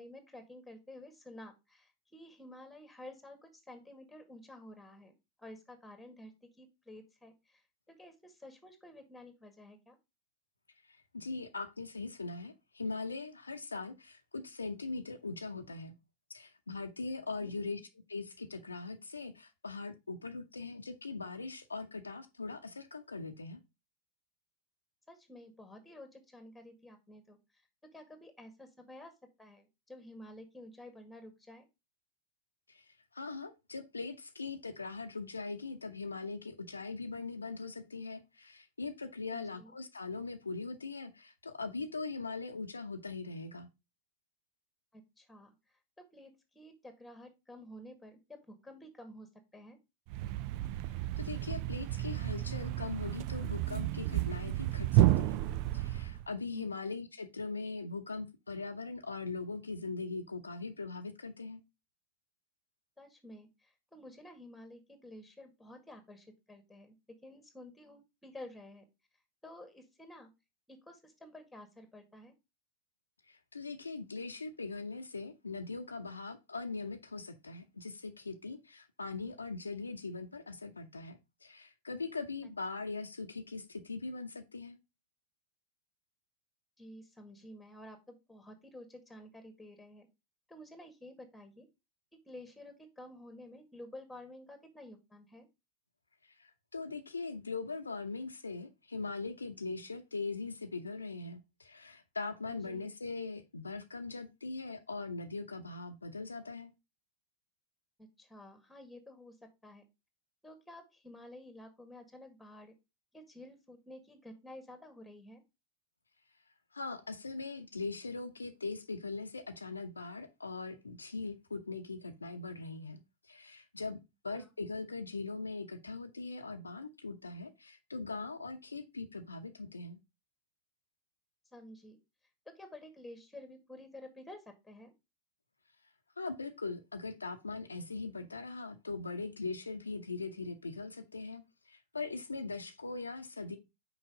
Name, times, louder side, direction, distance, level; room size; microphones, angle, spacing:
voice 1, 0.0-5.1 5.4-7.6 7.9-10.0 17.4-17.8 25.1-27.6 27.9-29.1 29.4-31.7 39.3-39.7 44.9-45.5 46.1-49.8 56.5-56.7 63.0-67.0 67.2-68.9 69.4-70.3 70.7-72.3 82.4-82.5 86.8-90.1 90.5-91.7 92.2-95.5 102.5-102.9 108.0-109.4 109.6-109.8 110.4-112.7 113.1-115.4 124.3-124.5 131.5-132.0 132.5-134.9, left 1 dB, 5° left, 1.8 m, -52 dB
voice 2, 10.9-16.0 16.3-17.8 18.1-23.6 32.7-32.8 33.1-43.7 51.2-55.4 55.7-61.6 73.3-84.8 96.4-106.7 116.7-123.0 123.3-130.0 136.2-141.4 141.7-143.6, left 3 dB, 80° left, 0.8 m, -41 dB
Thump thud, 50.1-56.3, right 14 dB, 45° right, 0.4 m, -31 dB
6.2 x 4.9 x 4.9 m
figure-of-eight pair, 90°, 0 cm